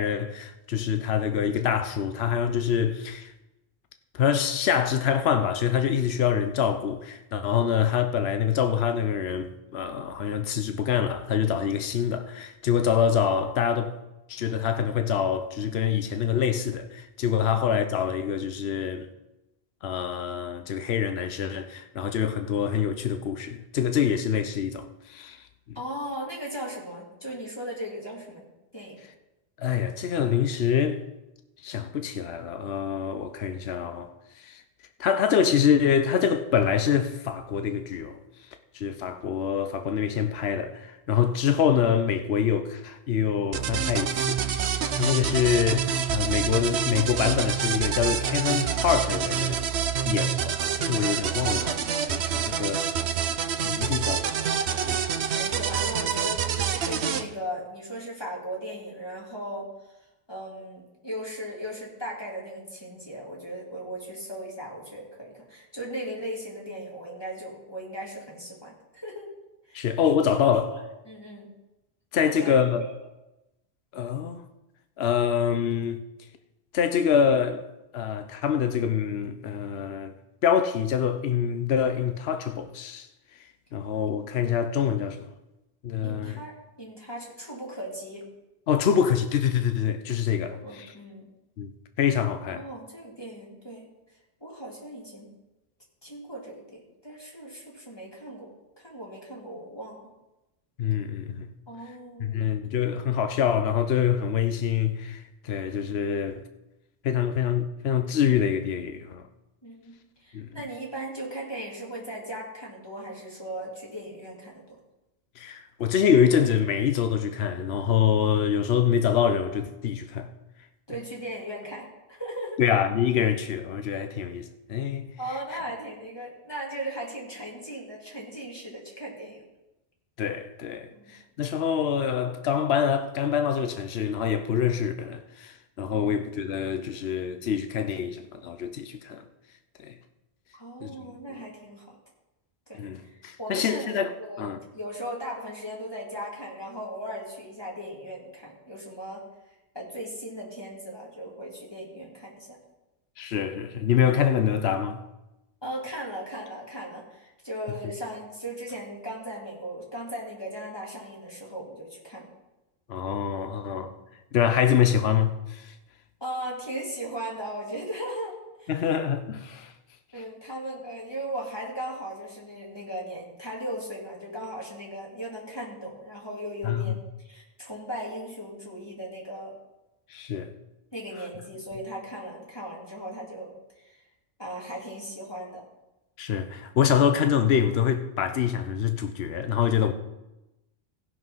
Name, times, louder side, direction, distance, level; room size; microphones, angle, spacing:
voice 1, 0.0-3.3 4.1-13.9 14.3-19.1 19.8-25.8 29.6-31.0 31.6-34.1 34.4-34.6 35.0-38.2 38.7-49.6 50.0-51.7 52.1-52.8 53.6-54.3 54.8-55.0 69.7-70.7 72.1-72.8 73.9-74.4 75.0-76.0 76.7-77.6 77.9-80.1 80.4-83.1 83.7-85.2 85.8-86.4 88.7-90.9 91.6-91.7 92.0-92.6 100.8-101.5 102.2-106.4 107.0-109.2 110.3-110.5 115.4-120.3 122.6-125.1 125.5-125.6 130.2-139.2 139.8-140.0 140.8-141.4 142.8-144.6 153.2-155.0 162.9-163.9 164.3-165.7 168.7-169.7 176.6-176.9 180.1-180.5 186.2-189.9, left 8 dB, 70° left, 0.9 m, -25 dB
voice 2, 25.7-28.4 28.7-29.0 51.3-51.9 54.4-54.5 55.3-59.7 60.3-69.3 69.7-69.8 70.3-71.5 72.2-72.9 86.0-88.2 90.5-91.3 92.5-93.9 94.4-95.3 96.0-100.0 101.7-102.8 109.6-109.9 110.2-114.8 120.9-122.6 125.2-129.4 130.9-131.1 135.9-136.3 140.5-141.9 142.7-143.9 144.2-144.5 144.7-149.2 149.7-152.6 155.6-162.3 163.7-163.9 166.2-168.3 168.6-168.9 170.1-177.0 177.2-179.5 180.9-184.0 184.4-185.6, equal, 20° left, 2.5 m, -37 dB
sound 1, 43.5-57.2, right 8 dB, 75° right, 0.9 m, -27 dB
15.5 x 5.6 x 5.5 m
omnidirectional pair, 1.1 m